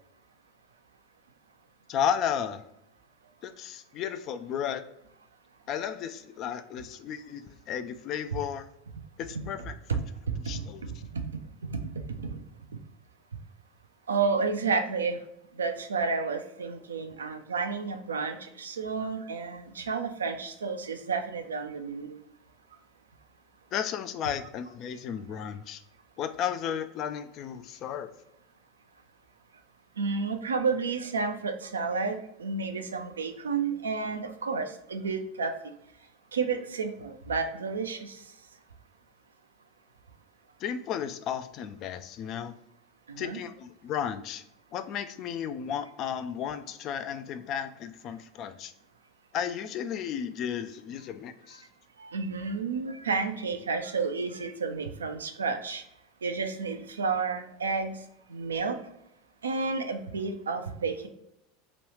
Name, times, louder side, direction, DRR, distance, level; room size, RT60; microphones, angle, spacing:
voice 1, 1.9-2.6 3.4-4.8 5.7-8.7 9.2-10.0 10.4-10.8 23.7-25.8 26.2-28.1 40.6-42.5 43.2-44.4 44.7-48.7 49.3-51.6, left 8 dB, 45° left, 11 dB, 0.3 m, -33 dB
voice 2, 14.1-15.2 15.6-22.2 30.0-35.5 36.3-38.2 43.1-43.4 52.0-55.8 56.2-58.0 58.3-58.8 59.4-61.1, right 4 dB, 80° right, 7 dB, 0.4 m, -31 dB
3.1 x 2.9 x 3.2 m, 0.78 s
figure-of-eight pair, 80°, 0 cm